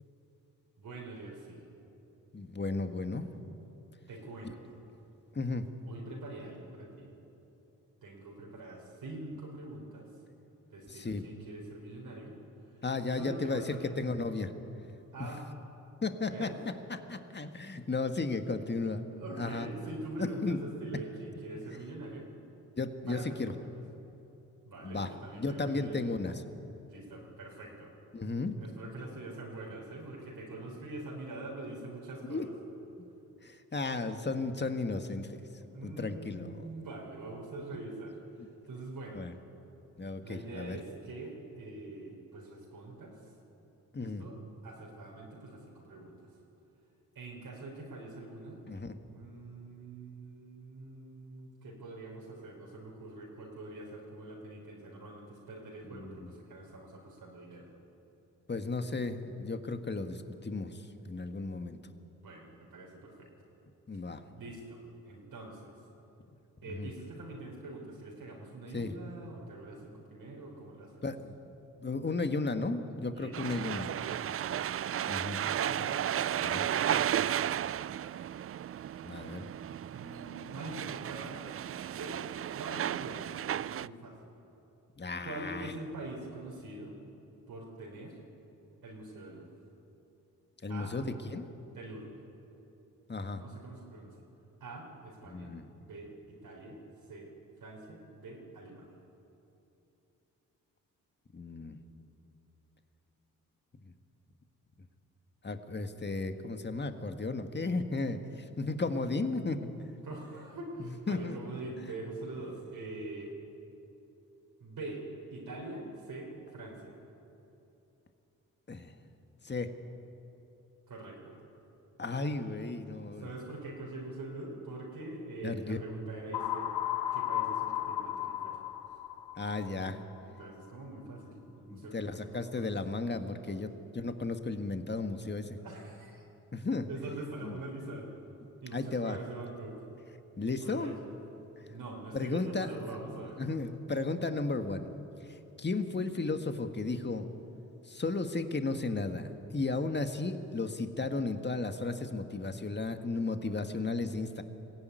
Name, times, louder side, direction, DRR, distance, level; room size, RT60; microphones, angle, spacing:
voice 1, 0.8-1.6 4.1-4.8 5.9-7.1 8.0-10.1 10.7-12.4 13.1-14.0 15.1-15.5 16.3-16.6 19.2-22.3 23.1-23.6 24.7-26.1 26.9-27.9 28.6-32.5 35.7-38.2 38.7-39.2 40.2-43.2 44.0-44.4 44.6-46.1 47.1-48.6 49.1-57.7 62.2-63.3 64.3-64.8 65.0-65.7 66.6-70.9 73.1-73.3 74.0-74.4 75.6-77.8 79.9-81.5 81.9-84.2 85.2-87.0 87.5-88.1 88.8-89.5 90.7-90.9 91.7-92.1 93.4-94.1 94.6-95.5 95.8-96.8 97.1-97.3 97.6-98.9 110.0-113.3 114.6-115.0 115.3-117.0 120.9-121.4 123.0-126.7 127.1-128.6 130.2-132.7 133.5-133.7 135.6-136.2 136.9-138.1 138.6-139.7 140.6-141.0 141.7-143.4, right 2 dB, 65° right, -2 dB, 4.3 m, -44 dB
voice 2, 2.3-3.3 4.4-4.5 5.3-5.7 10.9-11.2 12.8-14.5 16.0-19.1 19.4-19.7 20.2-20.6 22.8-23.5 24.8-25.1 25.4-26.4 28.1-28.6 32.3-32.5 33.4-35.4 35.8-36.6 38.4-38.5 39.1-39.3 40.0-40.8 43.9-44.2 48.7-49.0 55.9-56.3 58.5-61.8 63.9-64.2 66.7-66.9 68.7-68.9 71.0-71.5 71.8-73.9 75.1-75.5 76.4-76.6 79.0-79.5 85.0-85.7 90.6-91.5 93.1-93.4 95.3-95.6 101.3-101.8 105.4-109.7 111.1-111.4 118.7-118.9 119.4-119.7 122.0-123.3 125.4-125.8 129.4-130.0 131.7-135.6 136.5-136.9 137.4-137.6 138.7-139.2 140.4-140.9 142.1-142.7 143.0-144.9 145.3-147.3 147.9-154.4, left 3 dB, 30° left, 7 dB, 1.8 m, -34 dB
sound 1, 73.3-83.9, right 10 dB, 40° right, 0.4 m, -34 dB
sound 2, 126.3-130.2, left 12 dB, 65° left, 1.1 m, -35 dB
21.0 x 15.5 x 9.5 m, 2.9 s
supercardioid pair, 45°, 38 cm